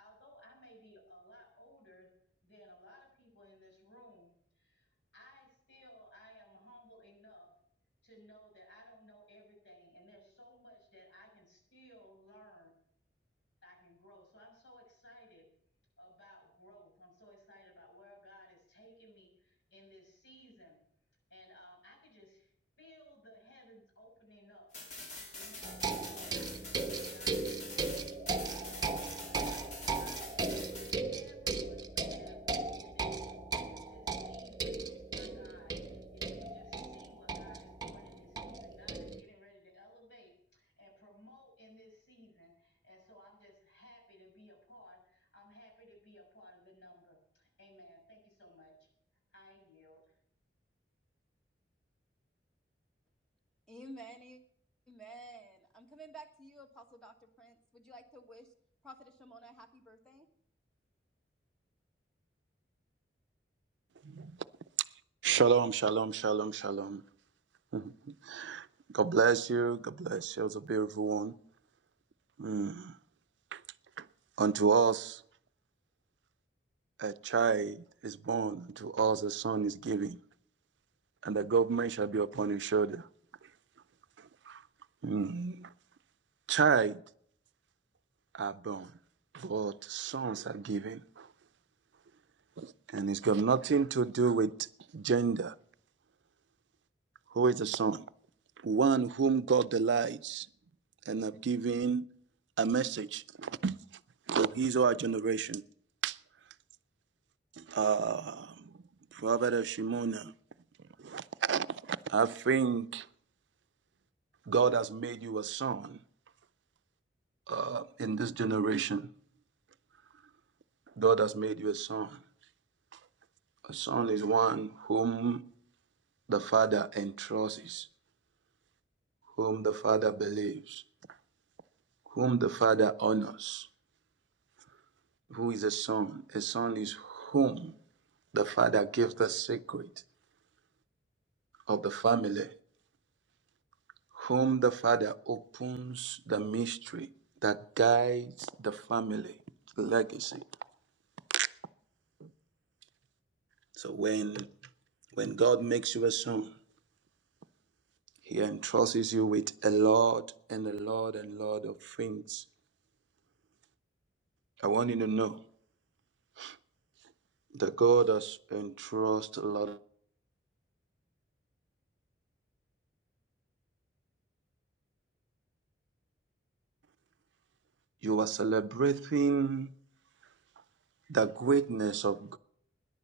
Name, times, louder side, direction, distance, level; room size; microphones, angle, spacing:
voice 1, 0.0-2.1 2.4-7.5 8.0-12.7 13.6-15.5 16.0-20.8 21.3-28.2 28.6-48.9 49.3-50.2, equal, 80° left, 6.4 m, -58 dB
sound 1, 24.7-30.9, left 2 dB, 40° left, 2.6 m, -46 dB
sound 2, 25.6-39.2, right 3 dB, 25° right, 1.0 m, -38 dB
voice 2, 53.7-54.4 54.9-58.5 58.8-60.3, right 1 dB, 5° left, 1.5 m, -52 dB
voice 3, 65.2-67.0 67.7-67.9 68.3-68.7 68.9-71.3 72.4-72.9 73.5-73.6 74.4-75.2 77.0-80.2 81.2-83.1 84.5-84.6 85.0-85.7 86.5-87.0 88.3-88.9 89.3-91.3 92.6-94.5 94.9-95.5 97.3-98.0 98.6-100.5 101.1-102.1 102.6-103.8 104.3-105.6 106.0-106.2 107.6-108.7 109.1-110.3 111.0-113.1 114.5-116.0 117.5-119.1 121.0-122.2 123.6-125.4 126.3-127.9 129.4-130.8 132.1-133.7 135.3-137.7 138.3-139.9 141.7-142.5 144.1-147.1 147.4-149.3 149.8-150.4 151.3-151.5 152.2-152.3 153.8-154.5 155.2-156.5 158.3-160.2 160.5-162.4 164.6-165.4 166.4-166.6 167.5-169.8 178.0-179.7 181.1-182.4, right 5 dB, 80° right, 0.5 m, -30 dB
14.0 x 10.5 x 7.0 m
head